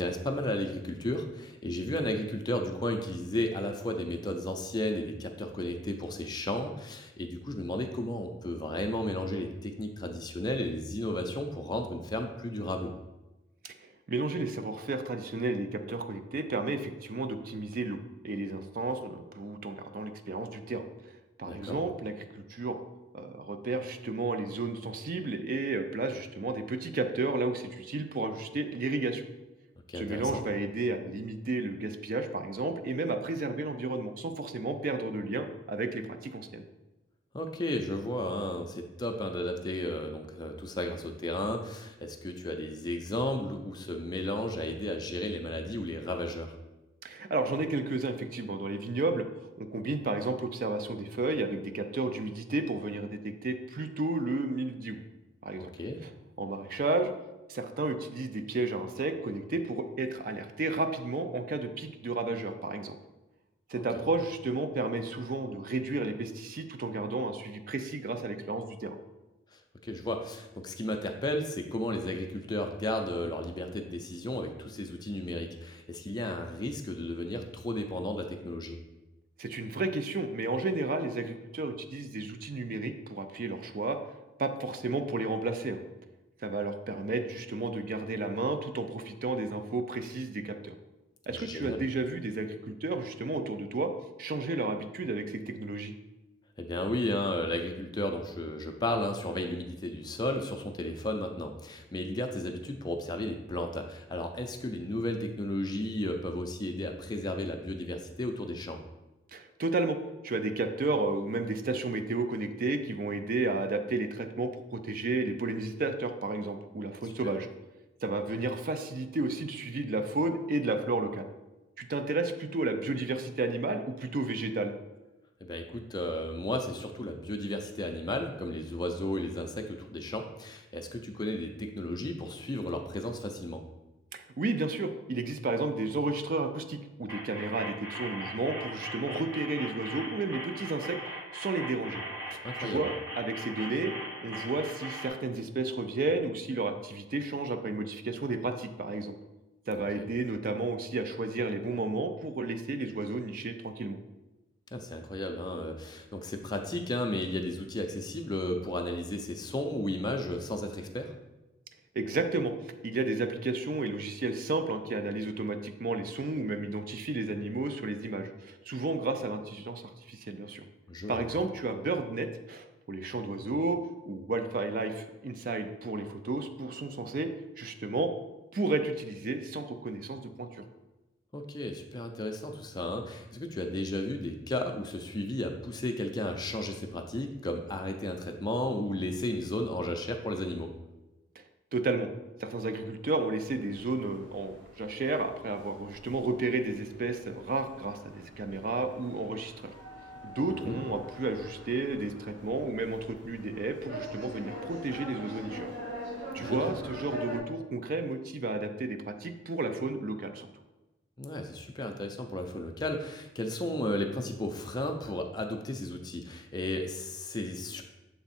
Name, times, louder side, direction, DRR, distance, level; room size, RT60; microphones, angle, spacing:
voice 1, 0.0-12.9 21.5-21.8 29.9-30.4 37.3-46.6 55.6-56.0 63.7-63.8 69.5-78.8 91.3-91.8 96.6-108.8 117.0-117.3 125.4-133.6 142.4-142.8 149.9-150.1 154.7-161.1 170.9-171.3 181.3-190.7 200.5-200.8 206.4-206.8 211.2-217.8, left 1 dB, 25° left, 5 dB, 0.4 m, -34 dB
voice 2, 14.1-18.0 18.2-20.8 21.4-22.8 23.1-29.2 29.9-36.6 47.0-49.3 49.6-55.0 55.4-55.7 56.0-56.1 56.4-57.1 57.5-63.0 63.7-69.0 79.4-84.0 84.4-85.8 86.4-90.7 91.3-93.9 94.2-95.9 109.3-110.0 110.2-117.5 118.0-121.3 121.8-124.8 134.1-141.0 141.3-142.0 142.3-143.9 144.2-149.1 149.7-154.0 161.9-162.5 162.8-170.6 171.1-173.8 174.1-177.3 177.6-178.1 178.5-180.6 191.7-192.1 192.4-199.7 200.2-205.7 206.3-210.5, right 3 dB, 50° right, 8 dB, 0.4 m, -32 dB
sound 1, 137.1-145.1, right 1 dB, 15° right, 0.9 m, -40 dB
sound 2, 193.5-207.4, equal, 80° right, 1.9 m, -44 dB
6.8 x 3.5 x 4.2 m, 1.0 s
head